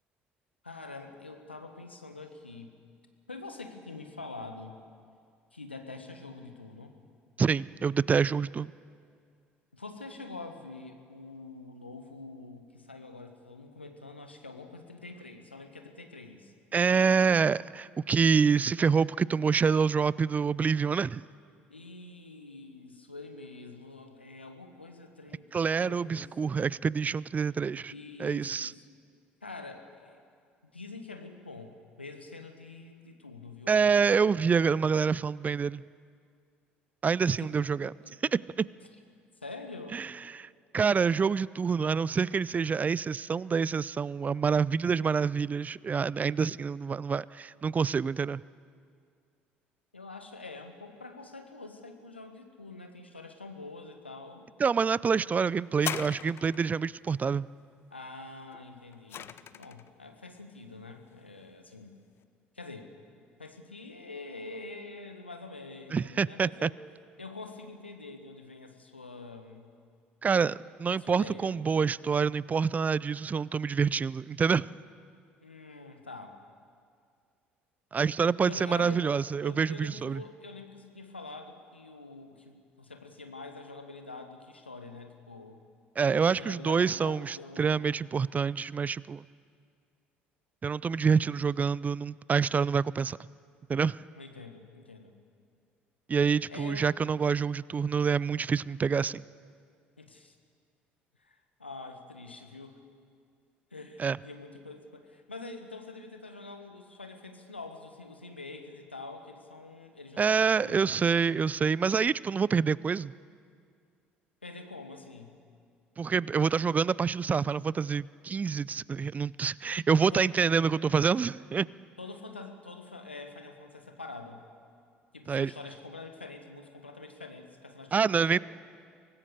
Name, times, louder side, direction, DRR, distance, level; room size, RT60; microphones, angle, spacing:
voice 1, 0.6-2.7 3.3-4.7 5.5-6.9 9.7-16.5 21.7-26.3 27.9-28.9 29.4-30.2 30.7-33.8 37.2-37.7 38.0-38.1 39.4-40.0 49.9-54.5 57.9-62.0 62.5-62.9 63.4-66.8 67.2-69.7 70.9-71.5 75.4-76.4 78.4-79.0 79.4-85.6 86.3-88.0 94.1-95.1 96.5-97.0 100.0-100.4 101.2-102.8 103.7-111.0 114.4-115.4 120.1-120.3 122.0-124.4 125.1-128.4, left 3 dB, 90° left, 6 dB, 1.5 m, -45 dB
voice 2, 7.4-8.7 16.7-21.2 25.5-27.9 28.2-28.7 33.7-35.8 37.0-37.9 38.3-38.7 39.9-40.5 40.7-48.4 54.6-57.5 65.9-66.7 70.2-74.7 77.9-80.2 86.0-89.2 90.6-93.2 93.7-94.0 96.1-99.2 104.0-104.2 110.2-113.1 116.0-121.7 125.3-125.5 127.9-128.4, right 6 dB, 25° right, 22 dB, 0.4 m, -27 dB
sound 1, 55.7-56.8 58.5-59.9 60.7-60.8, left 9 dB, 45° left, 0.7 m, -38 dB
24.0 x 19.0 x 6.7 m, 2.2 s
figure-of-eight pair, 60°, 6 cm